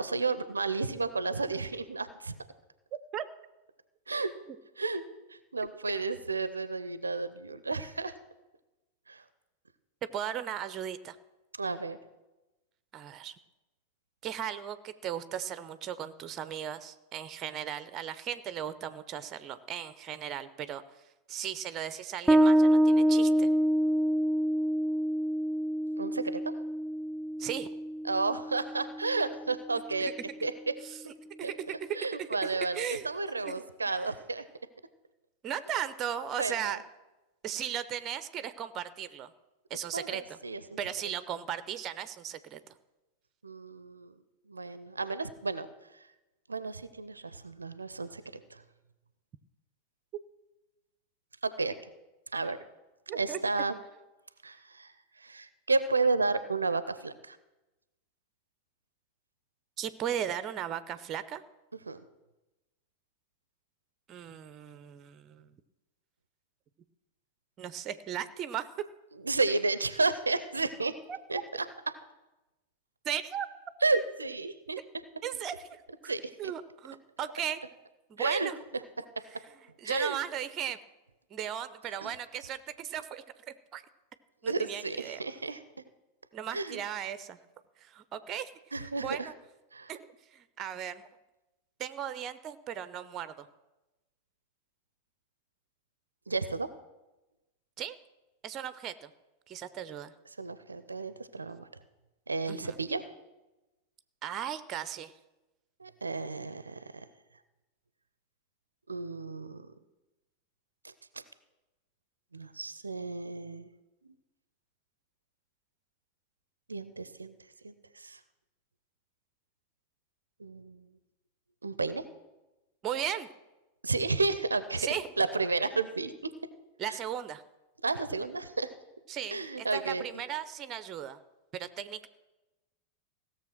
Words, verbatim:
So io malissimo con la salsa di finlanza. No puede ser adivinada ni una. Te puedo dar una ayudita. A ver. A ver. ¿Qué es algo que te gusta hacer mucho con tus amigas en general? A la gente le gusta mucho hacerlo en general, pero si se lo decís a alguien más ya no tiene chiste. ¿Un secreto? Sí. Oh. Ok. Vale, vale. Está muy rebuscado. No tanto, o sea, si lo tenés, querés compartirlo. Es un secreto. Sí, es pero si lo compartís, ya no es un secreto. Mm, bueno, a menos, bueno, bueno, sí tienes razón, no, no es un secreto. Ok, a ver, esta... ¿Qué puede dar una vaca flaca? ¿Qué puede dar una vaca flaca? Uh-huh. Mm, no sé, lástima. Sí, de hecho, sí. ¿Serio? Sí. ¿En serio? Sí. Ok, bueno. Yo nomás lo dije de onda, pero bueno, qué suerte que esa fue la respuesta. No tenía sí. ni idea. Nomás tiraba esa. Ok, bueno. A ver. Tengo dientes, pero no muerdo. ¿Ya es todo? ¿Sí? Es un objeto. Quizás te ayuda. Es un objeto. Tengo dientes, pero no muerdo. ¿El uh-huh. cepillo? Ay, casi. Eh... Mm... No sé... Dientes, dientes, dientes. ¿Un peine? Muy bien. Sí, okay. Sí. La primera, sí. La segunda. Ah, la segunda. Sí, esta okay. es la primera sin ayuda, pero técnica.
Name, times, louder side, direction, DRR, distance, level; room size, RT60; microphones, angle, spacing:
voice 1, 0.0-2.3 4.1-4.3 4.8-5.0 5.5-8.1 9.1-9.2 11.6-12.0 26.0-26.5 28.0-30.1 30.4-30.8 31.4-31.5 32.0-34.4 36.4-36.8 39.9-40.6 43.4-44.1 44.5-45.7 46.5-48.2 48.5-48.6 51.4-51.7 52.3-52.6 53.1-53.8 54.4-54.9 55.2-57.4 61.9-62.0 69.2-70.9 71.3-71.7 73.8-74.8 76.1-76.5 78.2-78.5 79.8-80.2 82.0-82.1 84.4-85.6 86.5-86.8 88.7-89.3 89.7-89.9 96.3-96.7 100.4-101.7 102.3-103.1 105.8-107.0 108.9-109.6 110.8-110.9 112.3-113.7 116.7-117.3 117.6-118.2 120.4-120.9 121.6-122.0 123.8-124.9 125.2-126.3 126.9-127.0 127.8-128.7 129.3-130.0, right 3 dB, 80° right, 14 dB, 0.5 m, -32 dB
voice 2, 10.1-11.2 12.9-13.3 14.2-20.8 21.3-23.5 27.4-27.7 30.2-30.3 30.8-31.0 31.4-32.3 32.7-33.1 33.5-33.6 35.4-36.8 37.4-39.3 39.7-40.4 40.8-42.6 53.1-53.4 59.8-61.4 64.1-65.5 67.6-68.9 71.1-71.4 73.0-73.5 75.2-75.7 76.0-76.1 76.4-77.6 78.1-78.6 79.8-80.8 81.3-83.8 84.4-85.2 86.3-87.4 87.8-88.5 89.0-89.3 89.9-91.0 91.8-93.5 97.8-98.0 98.4-99.1 99.5-100.1 102.5-102.8 104.2-105.1 122.8-123.3 124.8-125.1 126.8-127.4 129.1-131.2 131.5-132.1, right 9 dB, 30° right, 14 dB, 0.6 m, -37 dB
Bass guitar, 22.3-29.4, right 1 dB, 5° left, 0.6 m, -26 dB
16.5 x 6.8 x 6.1 m, 1.0 s
figure-of-eight pair, 90°, 0 cm